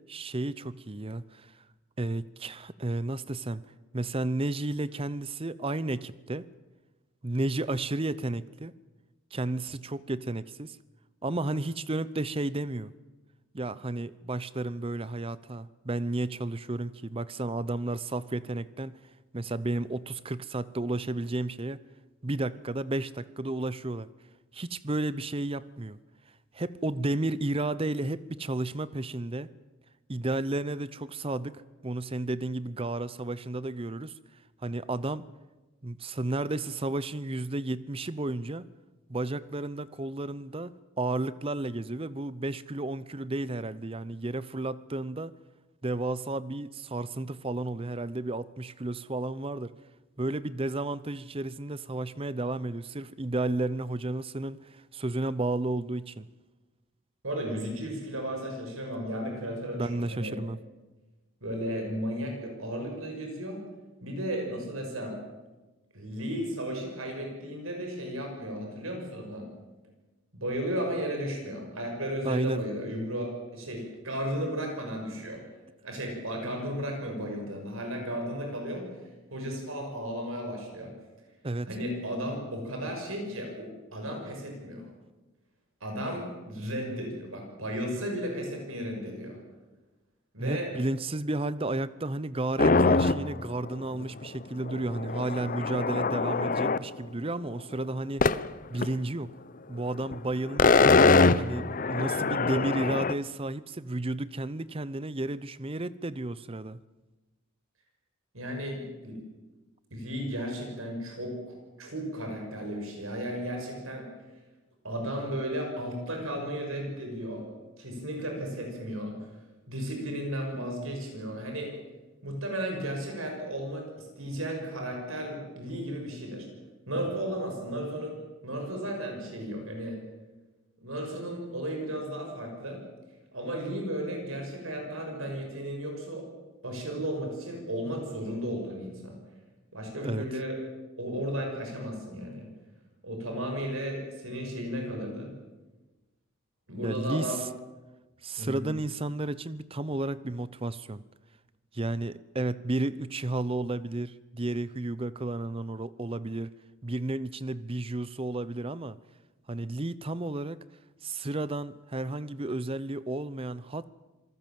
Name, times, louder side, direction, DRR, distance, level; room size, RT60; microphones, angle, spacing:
voice 1, 0.1-1.6 2.0-3.6 3.9-6.5 7.2-8.7 9.3-10.8 11.2-12.9 13.5-19.0 19.3-21.8 22.2-24.1 24.5-26.0 26.5-29.5 30.1-34.1 34.6-35.2 35.8-38.6 39.1-45.3 45.8-49.7 50.2-56.3 59.7-60.6 72.2-72.6 81.4-81.7 90.4-98.3 98.7-99.3 99.7-100.8 101.4-106.8 140.0-140.3 146.8-147.4 148.2-151.0 151.7-156.5 156.8-159.0 159.5-160.6 161.0-163.9, right 2 dB, 25° right, 17 dB, 0.7 m, -32 dB
voice 2, 57.2-60.4 61.4-63.6 64.0-65.2 65.9-69.5 70.3-75.4 75.8-78.9 79.3-80.9 81.6-84.9 85.8-89.4 90.3-90.7 108.3-109.2 109.9-114.1 114.8-117.5 117.8-119.1 119.7-121.7 122.2-126.5 126.9-128.2 128.4-130.0 130.8-132.8 133.3-136.2 136.6-139.2 139.7-140.6 141.0-142.5 143.0-145.3 146.7-147.4 148.4-148.7, equal, 85° right, 3 dB, 6.3 m, -34 dB
sound 1, 92.6-93.3 93.7-93.8 94.0-96.8 98.2-98.5 98.8-98.9 100.0-100.2 100.5-103.1, left 3 dB, 40° left, 0.7 m, -23 dB
26.5 x 19.5 x 7.6 m, 1.2 s
head